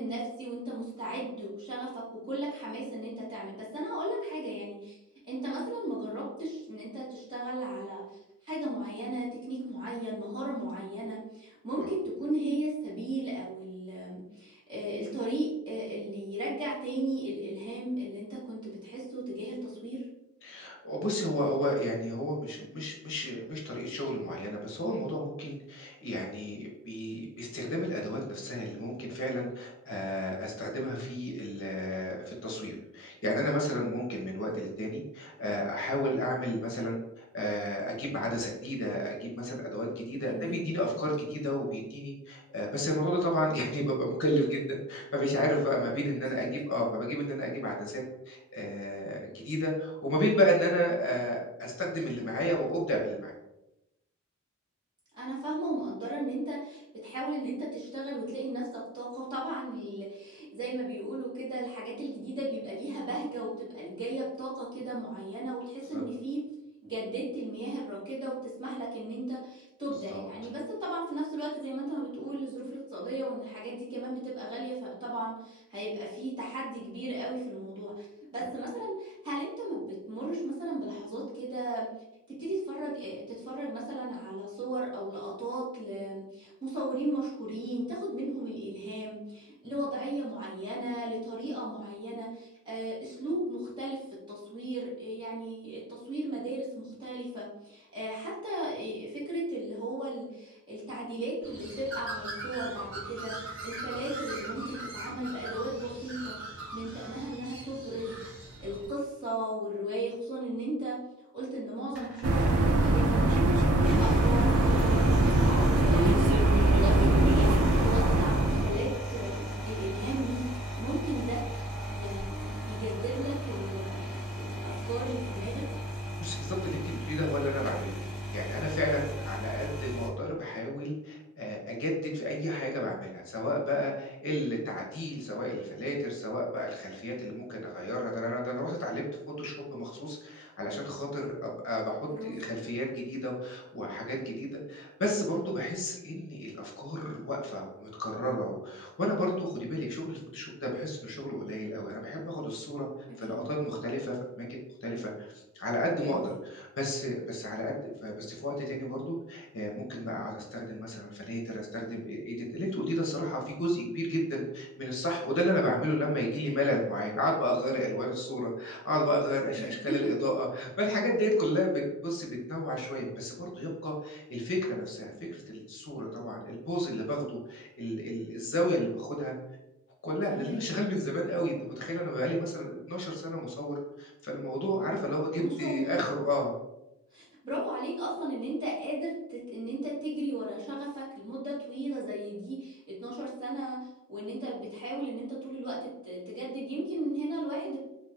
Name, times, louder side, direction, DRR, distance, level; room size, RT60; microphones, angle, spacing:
voice 1, 0.0-4.9 5.3-8.0 8.4-20.0 40.2-40.6 46.3-46.5 55.1-66.4 66.8-78.1 78.3-81.9 82.3-94.0 94.3-103.3 103.6-108.2 108.6-111.0 111.3-120.4 120.7-125.6 142.1-142.3 153.3-153.4 156.0-156.3 169.6-169.7 180.3-180.6 185.4-186.0 187.1-197.8, right 1 dB, 20° right, -7 dB, 1.2 m, -36 dB
voice 2, 20.4-53.3 65.9-66.0 70.1-70.3 126.2-127.9 128.3-139.1 139.4-179.3 180.0-186.5, equal, 55° left, 0 dB, 0.7 m, -32 dB
Bird, 101.4-108.9, right 2 dB, 60° right, 1.2 m, -41 dB
sound 1, 111.9-113.0 113.7-130.1, equal, 5° right, 0.6 m, -37 dB
sound 2, 112.2-118.8, right 2 dB, 90° right, 0.4 m, -23 dB
2.5 x 2.4 x 3.4 m, 0.89 s
head